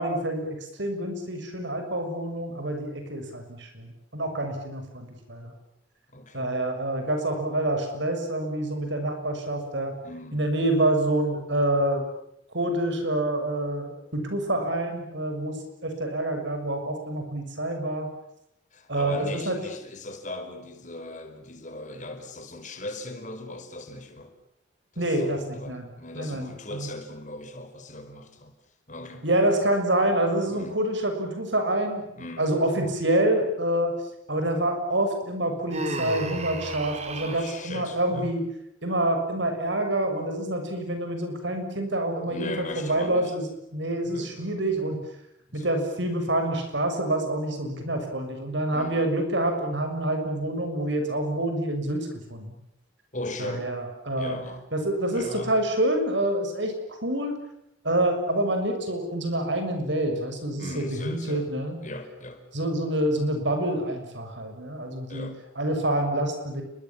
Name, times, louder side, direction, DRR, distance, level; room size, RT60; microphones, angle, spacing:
voice 1, 0.0-5.5 6.3-9.9 10.3-12.1 12.5-18.1 18.9-19.6 25.0-25.9 26.1-26.9 29.2-34.0 34.3-38.4 38.8-45.0 45.5-52.6 53.4-54.4 54.7-57.4 57.8-61.8 62.5-65.3 65.5-66.6, right 1 dB, 60° right, 6 dB, 6.5 m, -27 dB
voice 2, 6.1-6.6 10.0-10.5 18.7-24.3 24.9-28.5 28.9-29.3 30.5-30.8 32.2-32.5 37.2-38.3 42.3-43.3 44.0-44.6 45.5-45.6 48.7-49.1 53.1-53.7 54.2-54.6 55.1-55.5 60.6-61.4 61.8-62.4 65.1-65.4, left 1 dB, 40° left, 7 dB, 5.0 m, -39 dB
Human voice, 35.7-37.6, right 2 dB, 35° right, 3.3 m, -34 dB
30.0 x 24.0 x 7.3 m, 0.80 s
head